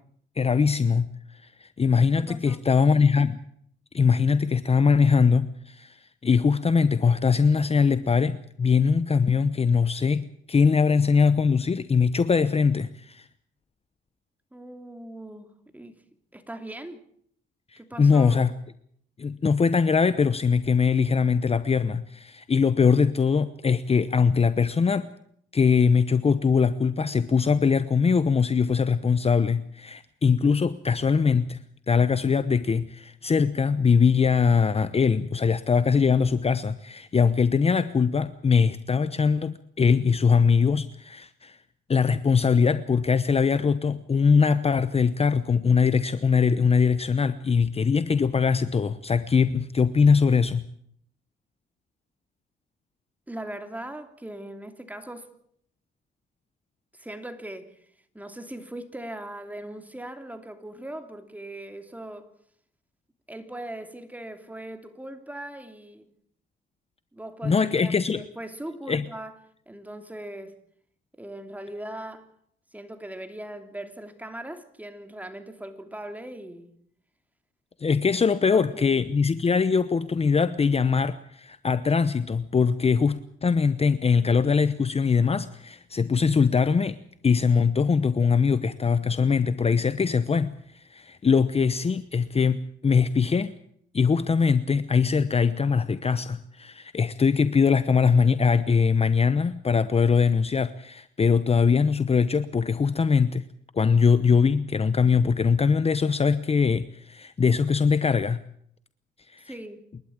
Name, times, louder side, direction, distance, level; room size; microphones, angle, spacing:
voice 1, 0.4-3.4 3.9-13.3 17.7-18.5 19.2-25.1 25.5-31.6 31.9-41.6 41.9-50.6 67.4-68.2 68.9-69.0 77.8-87.0 87.2-93.6 93.9-103.4 103.7-108.4 109.3-109.5, left 5 dB, 30° left, 1.0 m, -22 dB
voice 2, 2.2-2.6 14.5-16.0 16.3-17.0 17.8-18.4 53.3-55.3 56.9-57.9 58.1-62.3 63.3-66.1 67.1-69.3 69.7-70.6 71.2-72.3 72.7-76.8 78.5-79.1 109.4-109.8, right 1 dB, 10° right, 3.0 m, -39 dB
28.5 x 12.5 x 8.8 m
cardioid pair, 90°, 20 cm